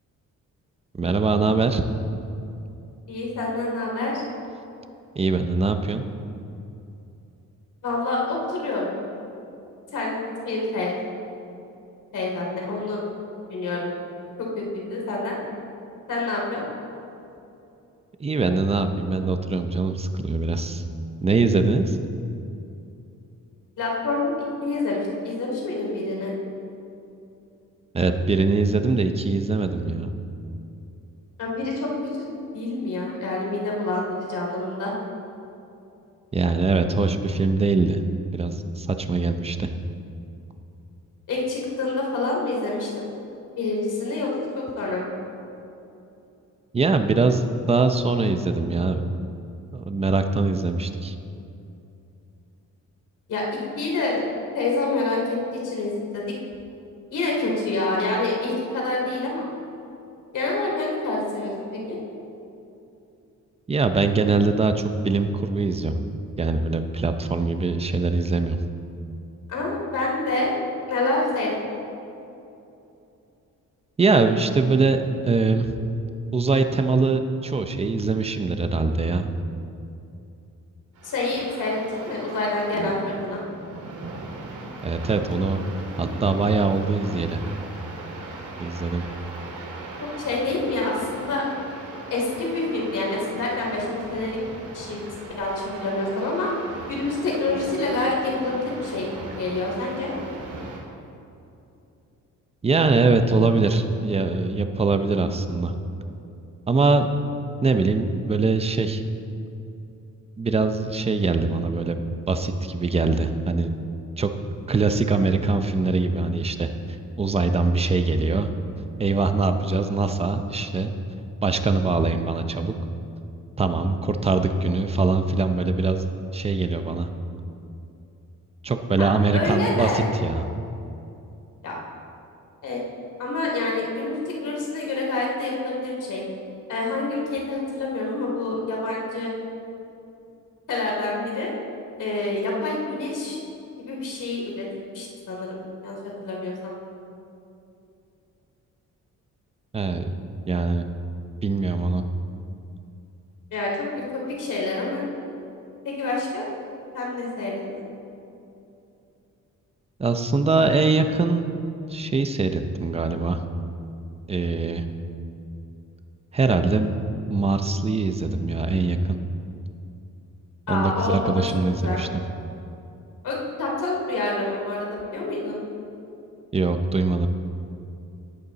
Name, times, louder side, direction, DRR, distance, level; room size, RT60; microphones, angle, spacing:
voice 1, 0.9-1.8 5.1-6.0 18.2-20.9 21.2-22.0 27.9-30.1 36.3-38.0 38.3-39.7 46.7-49.0 49.7-51.1 63.7-66.0 66.4-68.6 74.0-75.0 75.2-75.7 76.3-79.3 84.8-85.6 86.0-87.4 88.6-89.1 102.6-105.7 106.7-107.1 107.6-109.0 110.4-112.0 112.3-113.7 114.2-114.3 114.7-118.5 119.0-120.9 121.4-122.7 123.6-126.0 126.3-127.1 128.6-130.5 149.7-150.1 150.5-150.9 151.4-152.0 160.0-161.5 161.9-163.4 164.3-164.9 166.3-166.9 167.3-169.2 170.7-172.1 176.5-177.3, right 3 dB, 20° right, 8 dB, 0.6 m, -22 dB
voice 2, 3.1-4.2 7.8-9.0 9.9-10.2 10.4-10.9 12.1-13.0 13.5-13.9 14.4-14.5 14.7-15.3 16.1-16.6 23.8-24.3 24.6-26.3 31.4-31.9 32.1-32.3 32.5-34.9 41.3-42.9 43.6-44.3 44.5-45.1 53.3-53.4 53.7-54.2 54.5-56.2 57.1-59.4 60.3-62.0 69.5-70.5 70.9-71.6 81.0-81.8 82.0-83.4 90.2-91.4 92.1-94.4 94.7-95.0 95.4-96.5 96.9-99.1 99.4-100.1 129.0-130.1 131.6-131.8 132.6-132.8 133.2-134.1 134.4-136.2 136.7-139.3 140.7-141.5 142.0-143.4 143.8-144.6 144.9-145.6 145.8-146.7 153.5-155.1 155.8-156.5 156.9-157.8 170.7-171.4 171.8-172.0 173.2-174.9 175.1-175.6, left 2 dB, 75° left, -2 dB, 3.1 m, -27 dB
sound 1, 80.9-100.8, right 2 dB, 85° right, 2.1 m, -38 dB
18.5 x 8.2 x 4.0 m, 2.7 s
wide cardioid pair, 160°, 31 cm